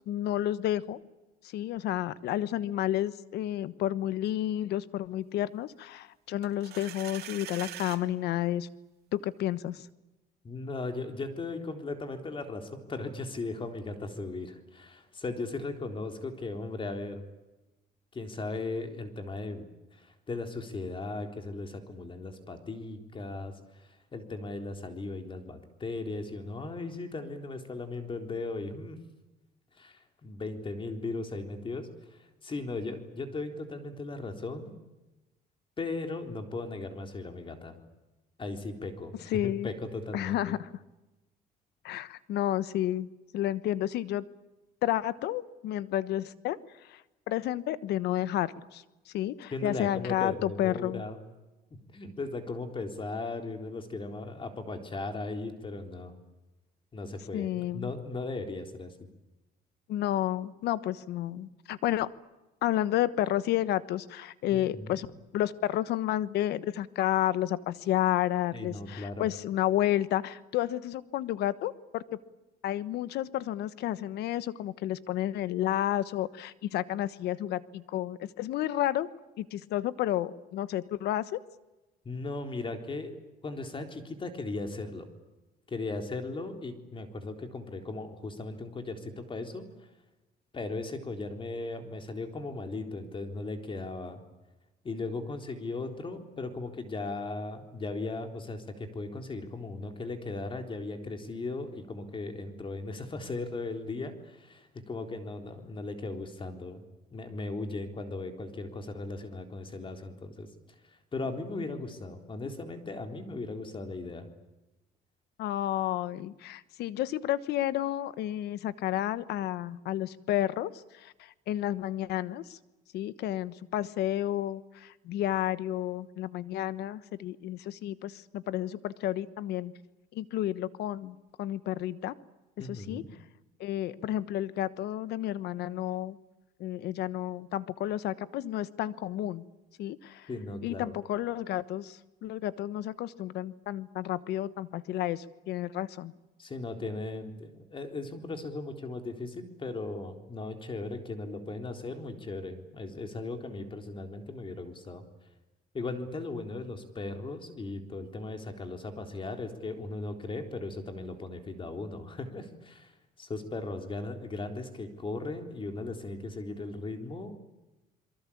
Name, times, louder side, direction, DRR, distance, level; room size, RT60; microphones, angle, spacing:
voice 1, 0.1-1.0 1.5-8.7 9.1-9.9 39.3-39.7 40.1-40.7 41.8-43.1 43.3-44.2 44.8-46.6 46.9-47.0 47.3-51.0 57.3-57.9 59.9-62.1 62.6-65.1 65.3-72.2 72.6-79.1 79.4-81.4 115.4-122.6 122.9-129.7 130.1-132.1 132.7-133.0 133.6-136.2 136.6-139.4 139.8-140.3 140.6-146.1, left 13 dB, 80° left, 16 dB, 1.2 m, -31 dB
Coin in Tin, 6.4-8.0, right 12 dB, 75° right, 2.2 m, -42 dB
voice 2, 10.4-17.2 18.1-29.0 29.8-34.7 35.8-37.8 38.4-40.5 49.5-51.2 51.7-56.2 56.9-58.9 64.5-65.0 68.5-69.3 82.1-83.2 83.4-85.1 85.7-89.9 90.5-94.2 94.8-106.8 107.1-110.5 110.8-114.3 132.6-133.1 140.3-141.0 146.4-155.0 155.7-167.4, left 3 dB, 30° left, 5 dB, 3.7 m, -37 dB
27.5 x 23.0 x 8.6 m, 1.0 s
cardioid pair, 110°, 17 cm